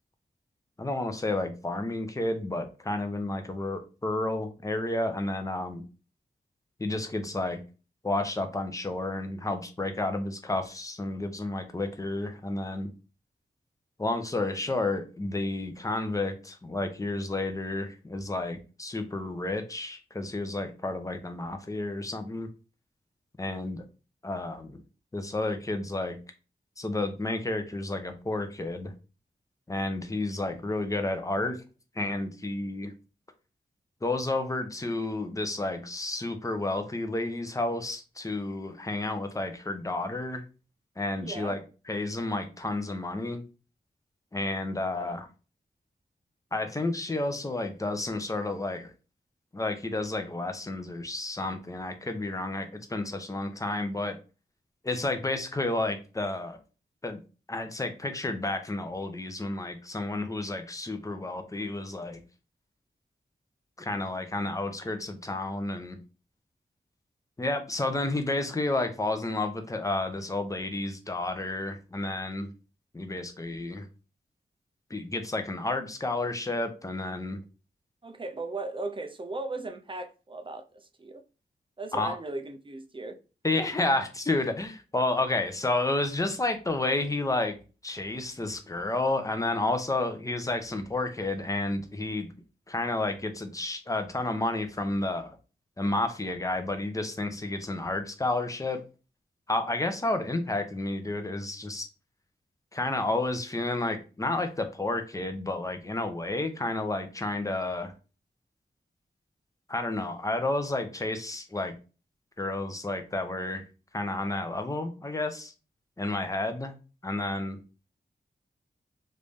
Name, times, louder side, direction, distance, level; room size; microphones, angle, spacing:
voice 1, 0.8-5.8 6.8-7.6 8.0-12.9 14.0-22.5 23.4-23.8 24.2-24.8 25.1-26.2 26.8-28.9 29.7-31.6 31.9-32.9 34.0-40.4 41.0-41.6 41.9-43.4 44.3-45.3 46.5-48.9 49.5-54.2 54.8-56.6 57.0-57.2 57.5-62.2 63.8-66.0 67.4-72.5 72.9-73.9 74.9-77.4 81.9-82.2 83.4-87.6 87.8-92.3 92.7-95.4 95.8-98.8 99.5-101.9 102.7-107.9 109.7-111.7 112.4-113.6 113.9-115.5 116.0-116.7 117.0-117.6, left 2 dB, 20° left, 0.7 m, -31 dB
voice 2, 41.2-41.6 44.9-45.2 78.0-81.2 81.8-83.2, right 2 dB, 30° right, 0.5 m, -37 dB
3.3 x 2.7 x 3.4 m
wide cardioid pair, 95°, 18 cm